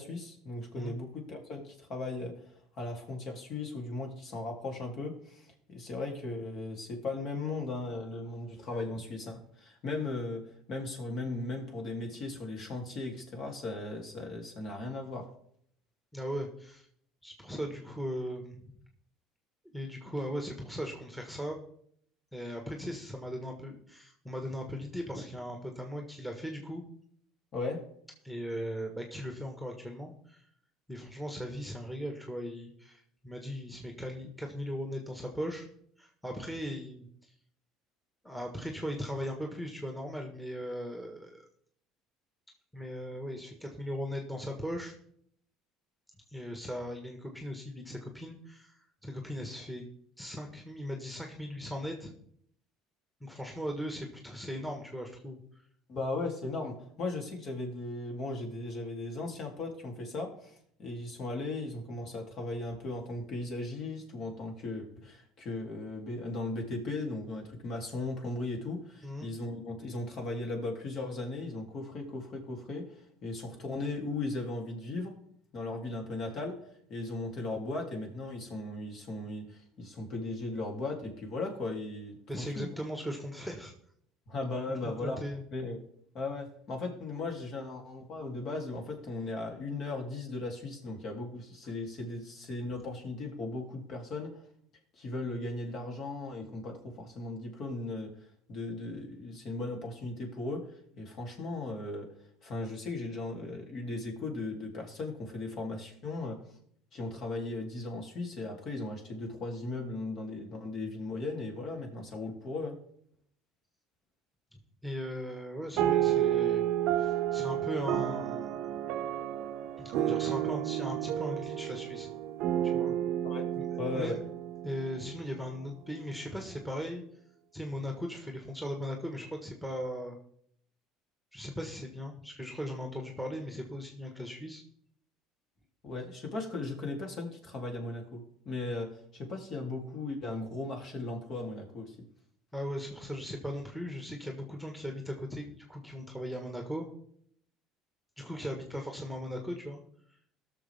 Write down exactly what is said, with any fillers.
Suisse, donc je connais beaucoup de personnes qui travaillent à la frontière suisse ou du moins qui s'en rapprochent un peu. Et c'est vrai que c'est pas le même monde, hein, le monde du travail en Suisse, hein. Même, euh, même, sur, même, même pour des métiers sur les chantiers, et cetera, ça, ça, ça n'a rien à voir. Ah ouais, c'est pour ça du coup. euh, Et du coup, ah ouais, c'est pour ça que je compte faire ça. Et après, tu sais, ça m'a donné un peu, on m'a donné un peu l'idée parce qu'il y a un pote à moi qui l'a fait du coup Ouais, et euh, bah, qui le fait encore actuellement. Et franchement, sa vie, c'est un régal, tu vois. Il, il m'a dit, il se met quatre mille euros net dans sa poche. Après, il- après, tu vois, il travaille un peu plus, tu vois, normal. Mais, euh, mais euh, ouais, il se fait quatre mille euros net dans sa poche. Et euh, ça, il a une copine aussi, il vit avec sa copine. Sa copine, elle se fait cinq mille, il m'a dit cinq mille huit cents net. Donc franchement, à deux, c'est plutôt, c'est énorme, tu vois, je trouve. bah ouais, c'est énorme. Moi, je sais que j'avais des, bon, j'ai des, j'avais des anciens potes qui ont fait ça et ils sont allés, ils ont commencé à travailler un peu en tant que paysagiste ou en tant que, que euh, B- dans le B T P, donc dans les trucs maçon, plomberie et tout. Mhm. Ils ont, ils ont travaillé là-bas plusieurs années, ils ont coffré, coffré, coffré et ils sont retournés où ils avaient envie de vivre, dans leur ville un peu natale, et ils ont monté leur boîte et maintenant ils sont, ils sont, ils, ils sont P D G de leur boîte et puis voilà quoi, ils, Ben, c'est tranquille. exactement ce que je compte faire. Ah bah ouais, Je bah compte voilà. monter. Mais, ouais, ouais. Mais en fait, moi, j'ai un endroit de base où en fait, on est à une heure dix de la Suisse, donc il y a beaucoup, c'est c'est des- c'est une opportunité pour beaucoup de personnes qui veulent gagner de l'argent et qui n'ont pas trop forcément de diplôme. De, de, de- c'est une bonne opportunité pour eux. Et franchement, euh, enfin, je sais que j'ai déjà euh, eu des échos de, de personnes qui ont fait des formations, euh, qui ont travaillé euh, dix ans en Suisse et après, ils ont acheté deux, trois immeubles dans des, dans des villes moyennes et voilà, maintenant, ça roule pour eux, hein. Et euh, ouais, c'est vrai que c'est, c'est un peu un, comment dire, c'est un peu un petit, un petit peu un glitch la Suisse, tu vois. Ouais, ouais, ouais, Mais ouais. euh, sinon, il y avait un autre pays, mais je sais pas si c'est pareil. Tu sais, Monaco, tu fais les frontières de Monaco, mais je crois que c'est pas, je sais pas si c'est bien, parce que je crois que j'en ai entendu parler, mais c'est pas aussi bien que la Suisse. Ouais, je sais pas, je connais, je connais personne qui travaille à Monaco. Mais euh, je sais pas s'il y a beaucoup, il y a un gros marché de l'emploi à Monaco aussi. Ah ouais, c'est pour ça que je sais pas non plus. Je sais qu'il y a beaucoup de gens qui habitent à côté, du coup, qui vont travailler à Monaco. Du coup, qui habitent pas forcément à Monaco, tu vois.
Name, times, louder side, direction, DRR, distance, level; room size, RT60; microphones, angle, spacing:
voice 1, 0.0-15.3 27.5-27.8 55.9-75.1 75.5-76.6 76.9-82.7 84.3-85.8 86.1-94.4 95.0-98.1 98.5-100.7 101.0-102.1 102.4-106.4 106.9-112.8 123.2-123.5 123.8-124.2 135.8-141.9, left 2 dB, 50° left, 1 dB, 3.2 m, -37 dB
voice 2, 16.1-16.9 17.2-18.7 19.7-21.6 22.3-26.8 28.2-30.4 30.9-35.7 36.0-37.3 38.2-41.4 42.7-45.0 46.3-48.8 49.0-49.9 50.2-52.1 53.2-55.4 69.0-69.3 82.3-83.7 84.8-85.4 114.5-116.6 117.0-118.5 119.8-122.1 122.6-122.9 123.6-123.7 123.9-124.2 124.6-127.0 127.5-130.2 131.3-134.6 142.5-146.9 148.2-149.8, equal, 5° left, 2 dB, 1.7 m, -38 dB
sound 1, 115.8-125.5, right 12 dB, 65° right, 0.7 m, -31 dB
18.0 x 6.7 x 3.7 m, 0.67 s
supercardioid pair, 115°, 0 cm